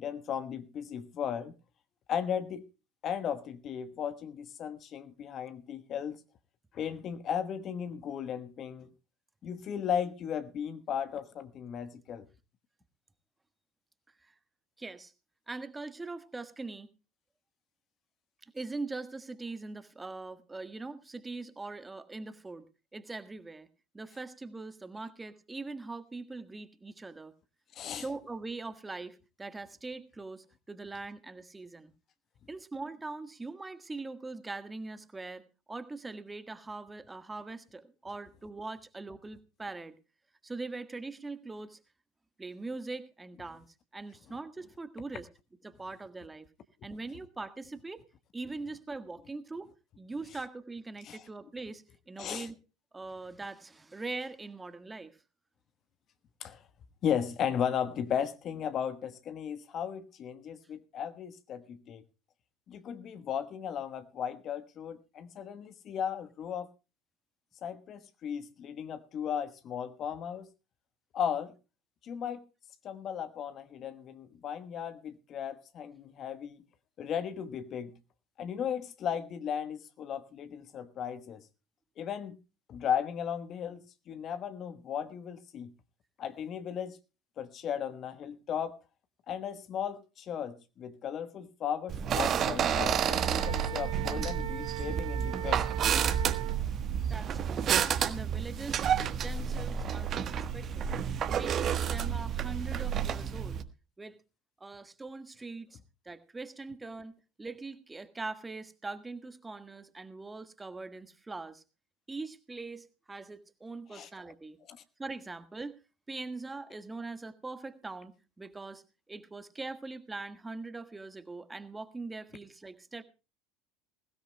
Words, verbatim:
hidden from the busy world, and at the end of the day, watching the sun sink behind the hills, painting everything in gold and pink, you feel like you have been part of something magical. Yes, and the culture of Tuscany isn't just the cities in the f- uh, uh, you know cities or uh, in the food. It's everywhere. The festivals, the markets, even how people greet each other show a way of life that has stayed close to the land and the season. In small towns you might see locals gathering in a square or to celebrate a, harve- a harvest or to watch a local parade, so they wear traditional clothes, play music and dance, and it's not just for tourists, it's a part of their life. And when you participate, even just by walking through, you start to feel connected to a place in a way uh, that's rare in modern life. Yes, and one of the best thing about Tuscany is how it changes with every step you take. You could be walking along a quiet dirt road and suddenly see a row of cypress trees leading up to a small farmhouse, or you might stumble upon a hidden vine- vineyard with grapes hanging heavy, ready to be picked. And you know, it's like the land is full of little surprises. Even driving along the hills, you never know what you will see. A tiny village perched on a hilltop, and a small church with colorful flowers in the front, or even see a golden bee waving in the wind. That's true. And the villages themselves are really special. Many of them are hundreds of years old, with uh, stone streets that twist and turn, little ca- cafes tucked into corners, and walls covered in flowers. Each place has its own personality. For example, Pienza is known as a perfect town because it was carefully planned hundreds of years ago, and walking there feels like step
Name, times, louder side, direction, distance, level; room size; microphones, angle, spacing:
voice 1, 0.0-1.5 2.1-2.6 3.0-6.2 6.7-8.9 9.4-12.3 27.7-28.0 51.0-51.2 52.2-52.5 56.4-56.6 57.0-62.0 62.7-66.7 67.6-70.5 71.1-71.5 72.0-72.4 72.8-76.6 77.0-77.9 78.4-81.4 82.0-82.4 82.7-85.7 86.2-87.0 87.4-88.7 89.3-95.7 113.9-114.1 114.7-114.8, left 8 dB, 45° left, 1.2 m, -36 dB
voice 2, 14.8-15.1 15.5-16.9 18.4-22.6 22.9-23.7 23.9-27.3 27.9-31.9 32.5-39.9 40.4-41.8 42.4-43.7 43.9-45.3 45.6-46.5 46.8-48.0 48.3-49.7 50.0-52.6 52.9-55.1 97.1-97.7 98.0-98.9 99.1-100.9 101.3-103.6 104.0-104.2 104.6-105.8 106.0-111.6 112.1-114.6 115.0-115.8 116.1-118.8 119.1-123.0, right 3 dB, 15° right, 1.5 m, -42 dB
sound 1, 91.9-103.6, right 8 dB, 40° right, 1.2 m, -30 dB
Wind instrument woodwind instrument, 92.7-96.6, right 14 dB, 75° right, 1.3 m, -40 dB
21.0 x 16.5 x 2.2 m
hypercardioid pair, 75°, 0 cm